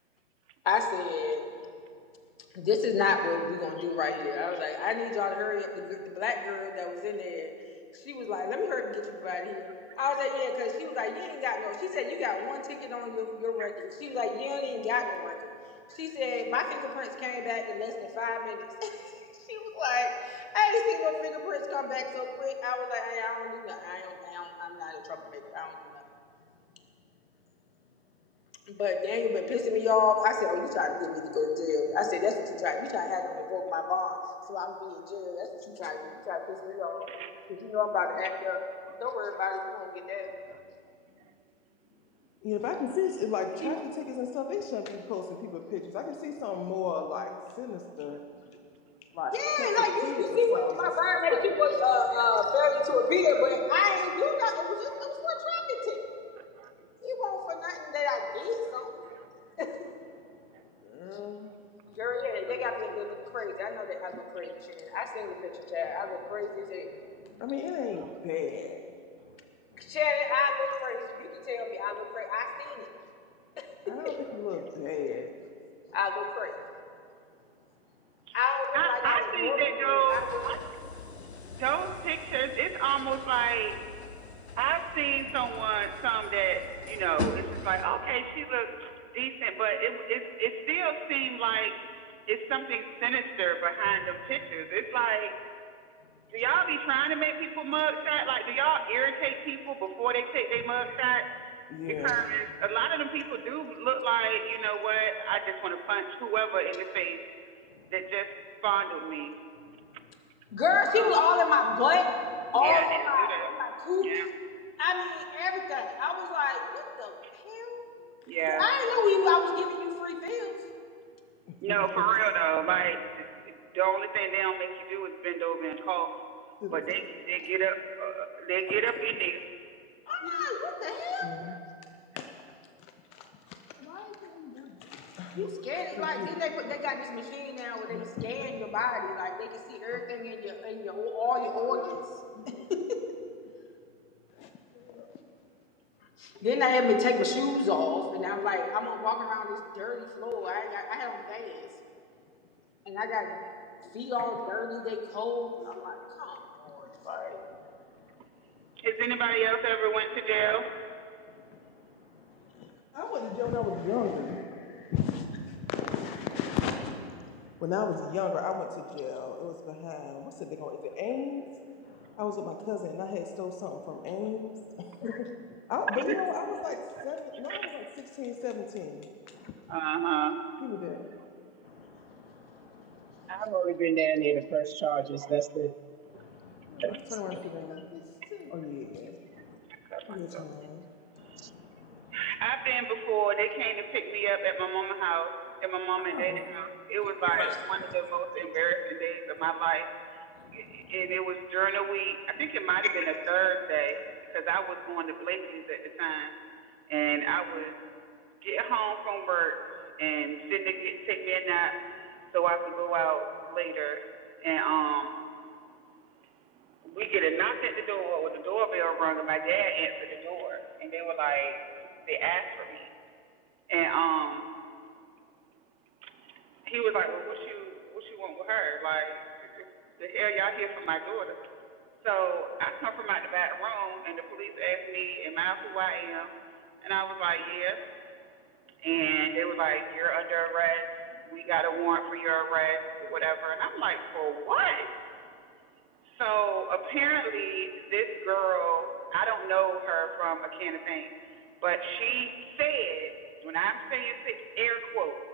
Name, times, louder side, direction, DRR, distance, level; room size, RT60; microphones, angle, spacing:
voice 1, 0.6-1.4 2.5-7.5 8.1-9.7 10.0-15.3 16.0-19.1 19.5-25.7 28.7-34.2 34.5-38.6 39.0-40.3 49.3-56.0 57.0-58.9 59.6-59.7 62.0-63.1 63.3-66.9 69.8-72.9 73.6-73.7 75.9-76.5 78.3-79.6 79.8-80.4 110.5-112.0 112.5-114.1 114.8-117.8 118.4-120.6 130.1-131.3 135.3-141.8 142.7-142.8 146.2-151.7 152.9-153.4 153.9-157.4 171.9-172.0 175.0-175.2 179.4-179.5 181.6-183.5 186.2-186.8 189.4-189.6 191.2-192.2 200.4-200.9, left 5 dB, 60° left, 5 dB, 2.1 m, -30 dB
voice 2, 42.4-48.2 49.1-49.7 50.0-51.4 60.8-61.5 67.4-68.8 73.8-75.3 101.7-102.2 118.2-118.3 121.5-122.1 126.6-126.8 128.7-128.8 130.2-130.5 131.2-131.5 132.2-132.3 132.8-135.5 135.7-136.3 137.6-138.5 139.9-140.0 141.6-142.0 142.4-142.7 144.3-145.2 150.4-150.7 151.6-151.8 162.5-166.9 167.6-171.4 172.2-174.5 174.8-175.3 175.7-179.8 180.6-181.0 186.7-188.0 188.3-189.2 190.1-190.8 195.9-196.4 197.2-197.6, left 8 dB, 20° left, 8 dB, 0.6 m, -35 dB
voice 3, 78.7-80.6 81.6-83.7 84.6-86.6 86.9-91.7 92.3-95.3 96.3-101.2 102.0-107.2 107.9-108.3 108.6-109.3 110.9-111.2 112.6-113.5 114.0-114.3 118.3-118.7 121.6-123.2 123.7-126.1 126.7-129.4 130.7-130.8 158.8-160.6 176.0-176.2 177.0-177.1 177.5-177.6 179.7-180.4 189.9-190.4 192.1-195.3 195.6-199.9 200.5-204.0 204.3-206.3 206.9-207.7 208.4-209.6 210.0-211.7 212.3-214.1 214.4-215.2 216.8-219.9 220.2-221.6 222.1-222.9 223.7-224.5 226.0-226.1 226.6-229.6 230.0-231.3 232.0-236.3 236.8-237.8 238.8-240.9 241.3-244.9 246.2-251.1 251.6-253.1 253.4-255.1, right 11 dB, 20° right, 12 dB, 0.7 m, -30 dB
sound 1, 80.1-87.8, left 4 dB, 85° left, 1.2 m, -41 dB
voice 4, 183.3-185.8 186.8-187.0, right 10 dB, 65° right, 20 dB, 0.6 m, -28 dB
19.5 x 13.0 x 5.3 m, 2.3 s
figure-of-eight pair, 125°, 32 cm